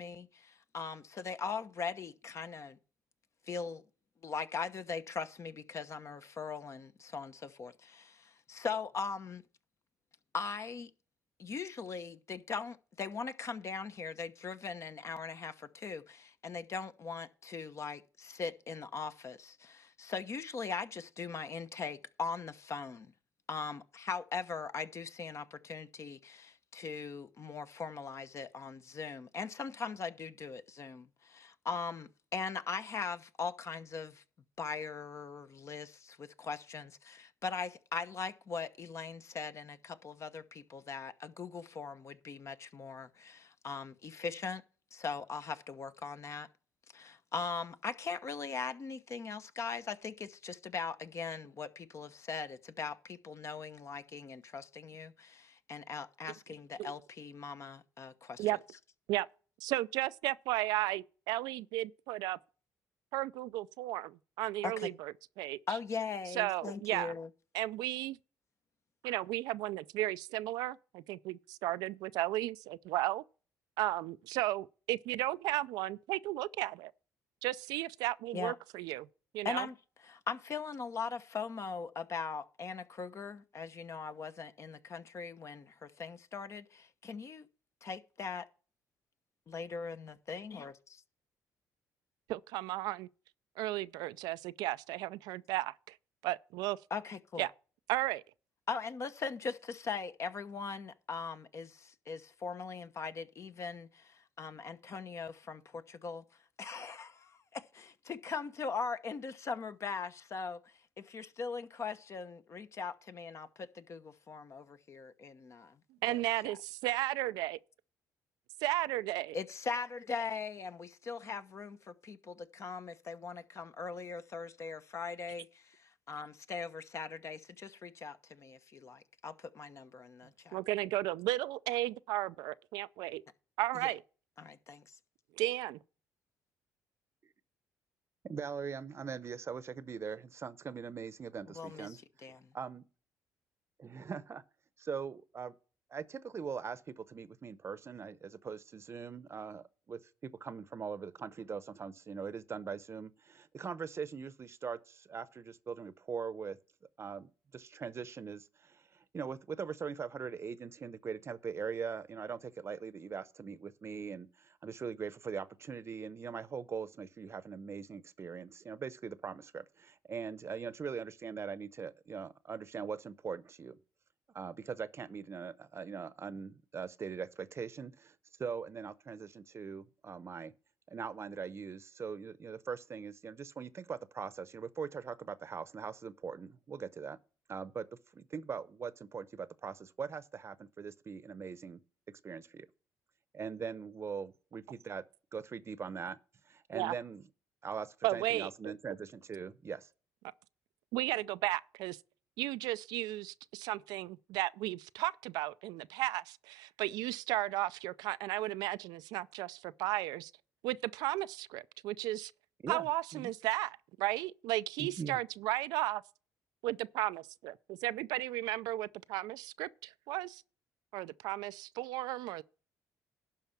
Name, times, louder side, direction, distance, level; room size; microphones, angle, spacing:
voice 1, 0.0-2.8 3.5-3.8 4.2-9.4 10.3-10.9 11.4-23.1 23.5-34.2 34.6-44.6 44.9-46.5 46.9-58.5 64.6-64.9 65.7-67.3 78.3-78.5 79.4-79.7 80.0-87.5 87.8-88.5 89.5-91.0 96.9-97.5 98.7-106.2 106.6-115.8 116.1-116.2 119.3-130.6 133.7-133.9 134.4-135.0 141.5-142.5, left 5 dB, 45° left, 1.0 m, -40 dB
voice 2, 59.6-62.4 63.1-65.6 66.3-67.1 67.5-68.2 69.0-73.2 73.8-76.9 77.4-79.1 79.3-79.7 92.3-93.1 93.6-96.0 96.2-96.8 97.4-97.5 97.9-98.2 116.0-117.6 118.6-119.4 130.5-133.2 133.6-134.0 135.4-135.8 196.7-196.9 198.0-198.5 200.9-202.0 202.4-210.3 210.6-212.3 212.7-216.0 216.6-220.4 220.9-222.4, right 17 dB, 85° right, 0.4 m, -34 dB
voice 3, 138.2-142.0 142.5-142.8 143.8-144.4 144.8-145.5 145.9-156.6 157.0-173.8 174.3-178.1 178.4-180.5 180.9-187.2 187.5-191.8 192.2-192.7 193.3-195.0 195.3-196.2 196.5-197.2 197.6-199.9 212.6-212.9 213.1-213.3 214.8-215.2, right 6 dB, 40° right, 0.8 m, -41 dB
11.5 x 4.4 x 7.1 m
supercardioid pair, 75°, 7 cm